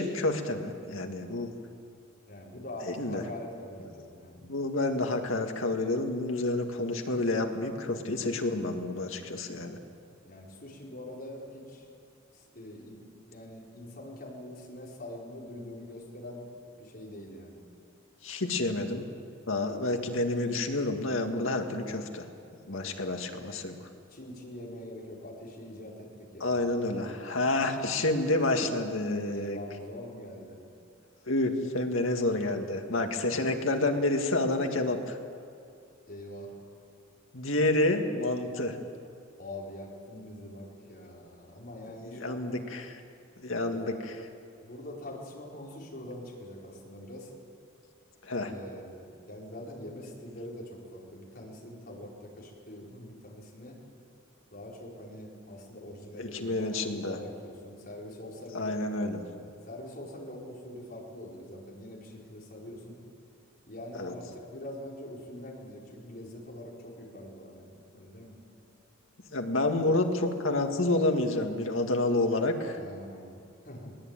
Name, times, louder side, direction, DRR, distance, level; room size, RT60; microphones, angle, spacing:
voice 1, 0.0-1.5 2.9-3.2 4.4-9.8 18.2-19.0 19.5-22.3 22.7-23.9 26.4-29.6 31.3-35.2 37.3-38.8 42.1-43.0 43.4-43.9 48.2-48.5 56.2-57.2 58.5-59.2 64.0-64.1 69.3-72.8, left 2 dB, 85° left, 4 dB, 2.1 m, -29 dB
voice 2, 2.3-4.4 8.9-9.1 10.2-11.9 12.3-13.0 13.3-16.5 16.8-17.6 22.7-23.4 24.1-26.6 29.3-30.6 32.9-33.4 36.1-36.6 39.4-42.5 43.7-43.9 44.6-47.3 48.4-53.7 54.5-58.8 59.6-63.0 63.7-68.3 72.7-73.9, left 1 dB, 50° left, -3 dB, 4.9 m, -44 dB
21.5 x 19.0 x 9.0 m, 2.4 s
head